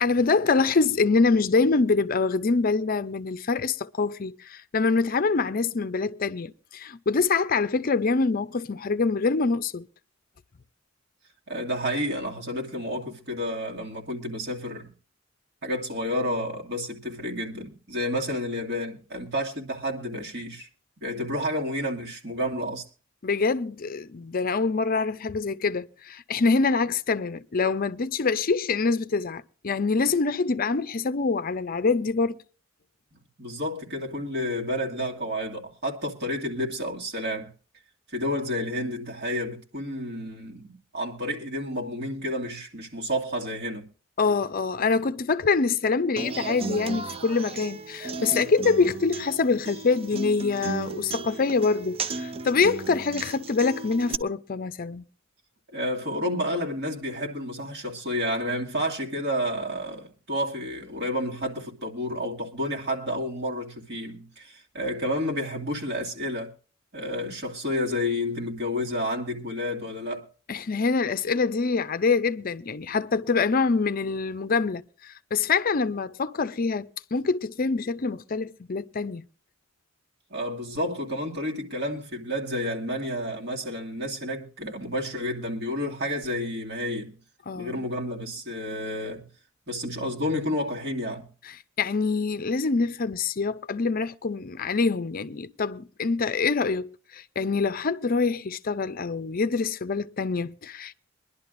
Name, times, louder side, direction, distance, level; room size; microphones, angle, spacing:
voice 1, 0.0-9.9 23.2-32.4 44.2-55.0 67.2-67.4 70.5-79.3 87.5-87.8 91.8-100.9, left 4 dB, 45° left, 0.5 m, -25 dB
voice 2, 11.5-14.9 15.6-20.7 21.0-22.8 33.4-37.5 38.1-43.9 55.7-66.5 66.9-70.3 80.3-87.2 87.5-89.3 89.7-91.3, equal, 55° right, 2.4 m, -30 dB
Human voice / Acoustic guitar, 46.2-54.1, right 4 dB, 30° right, 0.5 m, -35 dB
23.5 x 11.0 x 2.6 m
head